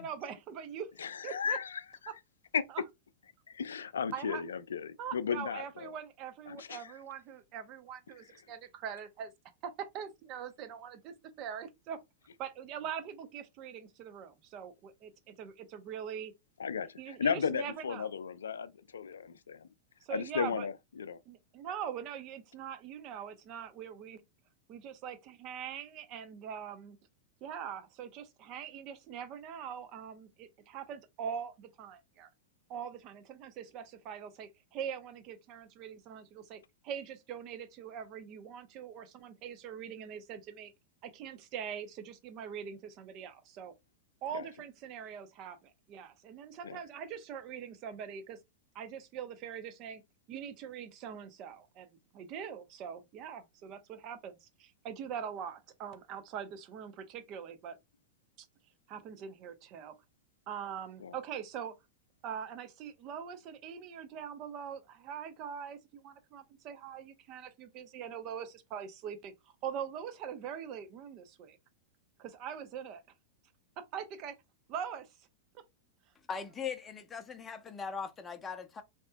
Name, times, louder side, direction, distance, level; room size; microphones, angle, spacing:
voice 1, 0.0-0.9 1.2-1.6 2.7-2.8 4.1-4.4 5.0-9.3 9.6-12.0 12.4-16.3 17.0-18.1 20.0-20.7 21.3-24.2 24.7-27.0 27.4-32.3 32.7-40.7 41.0-43.7 44.2-48.4 48.7-50.0 50.3-51.9 52.1-57.8 58.4-58.5 58.9-59.9 60.5-61.7 62.2-71.6 72.2-73.0 73.9-74.3 74.7-75.1, right 8 dB, 45° right, 0.7 m, -42 dB
voice 2, 1.0-1.8 2.5-2.6 3.5-5.9 6.5-6.9 16.6-19.7 20.1-21.2 44.3-44.5 46.6-46.8 61.0-61.1, left 6 dB, 85° left, 0.3 m, -35 dB
voice 3, 76.3-78.8, left 6 dB, 20° left, 0.6 m, -40 dB
3.3 x 2.9 x 2.2 m
hypercardioid pair, 105°, 0 cm